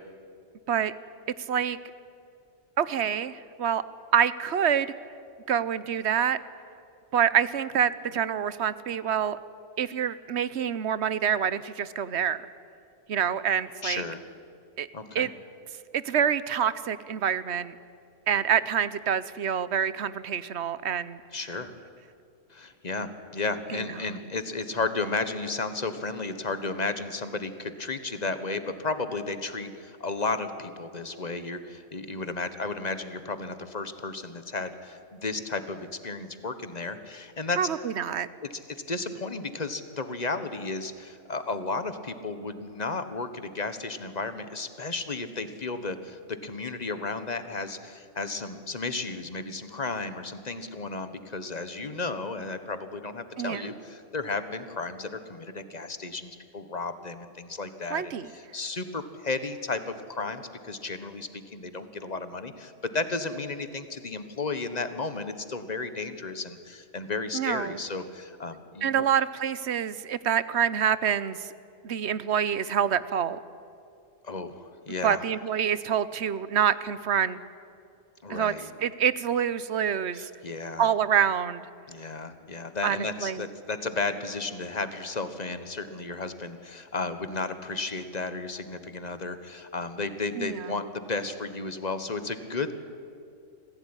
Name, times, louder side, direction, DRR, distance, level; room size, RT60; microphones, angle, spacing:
voice 1, 2.8-3.8 4.1-4.9 5.5-6.4 7.1-9.4 9.8-12.5 13.1-14.0 14.8-14.9 15.1-15.3 15.9-17.7 18.3-21.2 23.7-23.9 37.6-38.3 53.4-53.7 57.9-58.3 67.3-67.8 68.8-71.5 71.8-73.4 75.0-77.4 78.3-78.5 78.8-80.3 80.8-81.7 82.8-83.4 90.4-90.7, right 8 dB, 65° right, 16 dB, 1.1 m, -26 dB
voice 2, 13.8-14.2 14.9-15.3 21.3-21.8 22.5-37.7 38.4-69.0 74.2-75.2 78.2-78.7 80.1-80.9 81.9-92.7, left 3 dB, 35° left, 10 dB, 1.4 m, -33 dB
25.5 x 16.0 x 9.8 m, 2.5 s
omnidirectional pair, 1.3 m